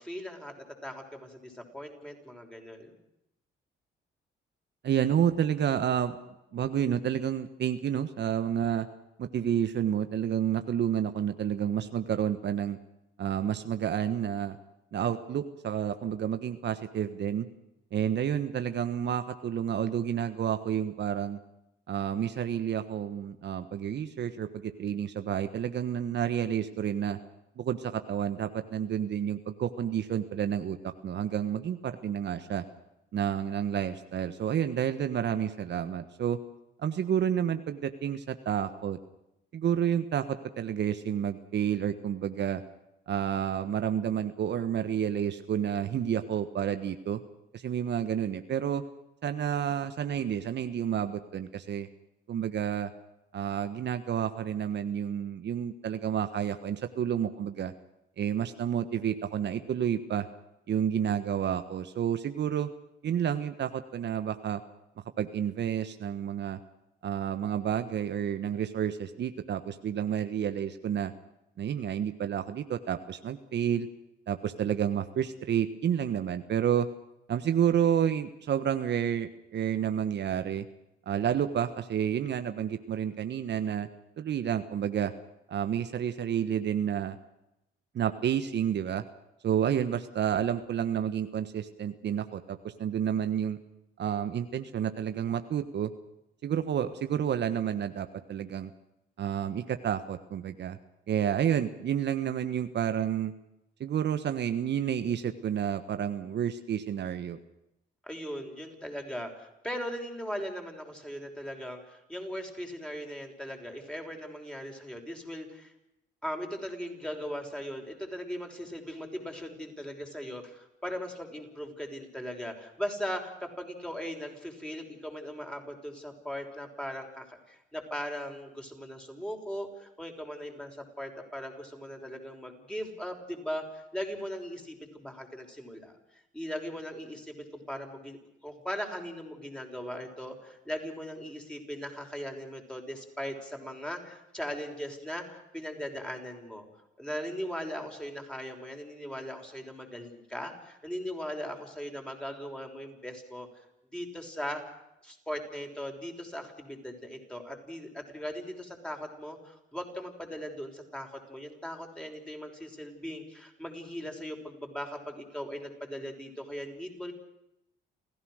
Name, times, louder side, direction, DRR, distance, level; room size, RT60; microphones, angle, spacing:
voice 1, 0.0-2.9 108.0-115.7 116.2-136.0 136.3-146.6 147.0-153.5 153.9-154.6 155.0-167.1, equal, 5° left, 3 dB, 6.1 m, -39 dB
voice 2, 4.8-6.2 6.5-8.9 9.2-12.8 13.2-14.6 14.9-17.5 17.9-21.4 21.9-27.2 27.6-32.6 33.1-36.4 36.8-39.0 39.5-42.6 43.1-47.2 47.5-48.8 49.2-51.9 52.3-52.9 53.3-57.7 58.2-60.3 60.7-62.7 63.0-64.6 65.2-66.6 67.0-71.1 71.6-73.9 74.3-76.9 77.3-80.6 81.0-83.9 84.2-85.1 85.5-87.2 87.9-89.0 89.4-93.6 94.0-95.9 96.4-98.7 99.2-100.8 101.1-103.3 103.8-107.4, right 9 dB, 60° right, 9 dB, 1.4 m, -30 dB
28.5 x 15.5 x 6.5 m, 0.86 s
cardioid pair, 90°, 20 cm